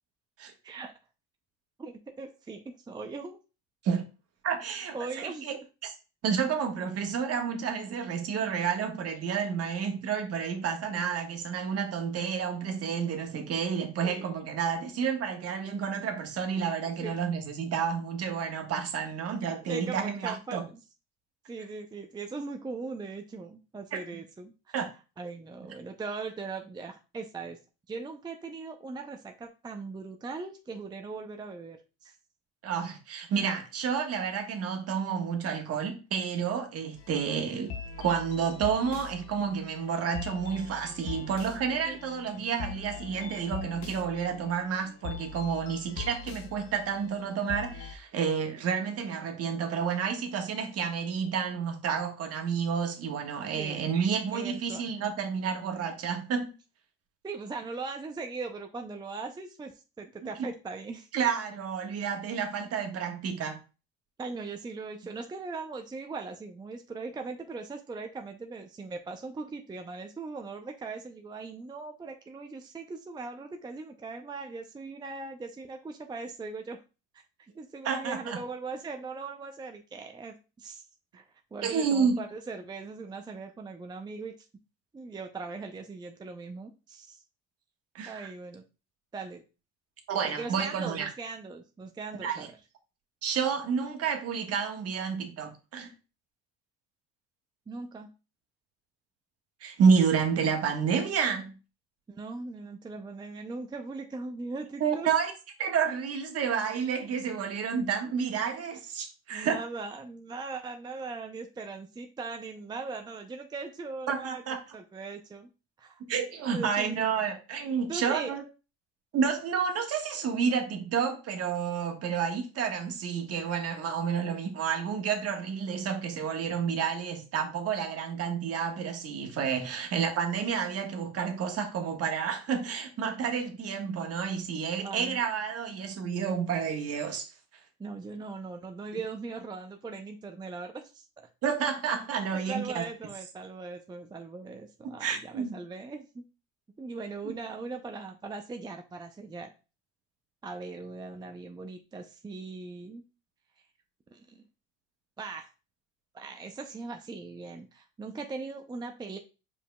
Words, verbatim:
Sí, obvio, O sea, es obvio. que yo como profesora muchas veces recibo regalos por el Día del Maestro y por ahí pasa nada, que son alguna tontera, un presente, no sé qué, y después es como que nada, te sirven para quedar bien con otra persona y la verdad que no Sí, los necesitabas mucho y bueno, pasan, ¿no? Te, te llega evitas el muchas gasto. fans. Sí, sí, sí, sí, eso es muy común, de hecho, hacer eso. Ay, no, bueno, te voy a te voy a- ya, esa, esa. Yo nunca he tenido una resaca tan brutal que juré no volver a beber. Ay, mira, yo la verdad que no tomo mucho alcohol, pero este, cuando tomo es como que me emborracho muy fácil y por lo general Sí, todos los días al día siguiente digo que no quiero volver a tomar más porque como ni siquiera es que me cuesta tanto no tomar, eh, realmente me arrepiento. Pero bueno, hay situaciones que ameritan unos tragos con amigos y bueno, eh, sí, en mí es muy difícil eventual. no terminar borracha. Sí, o sea, no lo haces seguido, pero cuando lo haces, pues te, te, te afecta bien. Claro, olvídate, es la falta de práctica. Ay, no, yo sí lo he hecho. No es que beba mucho, sí, igual así, muy esporádicamente, pero esa esporádicamente, me, si me pasa un poquito y amanezco con dolor de cabeza, yo digo, ay, no, ¿para qué lo he hecho? Yo sé que eso me da dolor de cabeza y me cae mal, ya soy una, ya soy una cucha para esto, digo yo. Estoy muy vieja, no lo vuelvo a hacer, no lo vuelvo a hacer. ¿Y qué? Vuelvo y me tomo un par de cervezas, una salida con algún amigo y, y otra vez al día siguiente lo mismo. Ay, bueno, dale. Porque Bueno, nos voy quedan con dos, una. nos quedan dos, nos quedan dos, a Dale. ver. Yo nunca he publicado un video en TikTok, Nunca, ni durante la pandemia. no, durante la pandemia nunca he publicado un video de TikTok. ¿No existen los reels de baile que se volvieron tan virales? Nada, nada, nada, ni Esperancita, ni nada, nada. Yo nunca he hecho nada de TikTok, de hecho. De hecho, Ay, no. tú Yo sí. no, no, no sé si subir a TikTok, pero, pero a Instagram sí, que bueno, es más o menos lo mismo. Algún que otro reel de esos que se volvieron virales, tampoco la gran cantidad, pero sí, fue. En la pandemia había que buscar cosas como para matar el tiempo, ¿no? Y sí, he, he Ah, grabado y he subido un par de videos. no, yo no, no, no, no hay videos míos rodando por ahí en internet, la verdad. Lo Me bien que salvo de eso, me haces. salvo de eso, me salvo de eso. Ay, ya me salvé. Y bueno, una, una para, para sellar, para sellar. A ver, una, una bien bonita, sí. Ah, ah, esa sí es así, bien. Nunca he tenido una pelea.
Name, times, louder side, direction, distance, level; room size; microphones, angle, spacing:
voice 1, 0.6-0.9 1.8-3.4 4.9-5.6 14.0-14.3 17.0-17.1 19.7-20.8 21.5-24.5 25.2-27.6 27.9-32.1 41.9-42.0 53.5-53.9 54.3-54.8 57.2-61.1 64.2-76.8 77.6-80.8 81.1-81.2 81.5-84.4 84.9-87.2 88.1-88.6 89.1-89.4 90.2-92.5 97.7-98.1 102.1-105.1 109.3-114.4 114.7-115.5 115.8-116.0 116.5-117.0 117.9-118.3 134.8-135.2 137.8-141.3 142.3-146.3 146.8-149.5 150.4-153.0 154.1-154.4 155.2-155.5 156.1-159.2, right 4 dB, 15° right, 0.5 m, -40 dB
voice 2, 4.4-5.5 6.2-20.7 23.9-24.0 24.7-24.9 32.6-37.7 38.0-56.5 61.1-63.6 77.8-78.4 81.6-82.2 87.9-88.3 90.1-91.1 92.2-92.5 93.2-95.9 99.6-101.5 104.8-105.3 105.6-109.6 114.1-114.6 116.1-118.4 119.1-137.3 141.4-142.8 145.0-145.5, right 6 dB, 50° right, 1.3 m, -30 dB
hiphop loop beat, 37.0-48.0, left 6 dB, 65° left, 0.8 m, -42 dB
4.9 x 4.7 x 2.2 m
supercardioid pair, 85°, 30 cm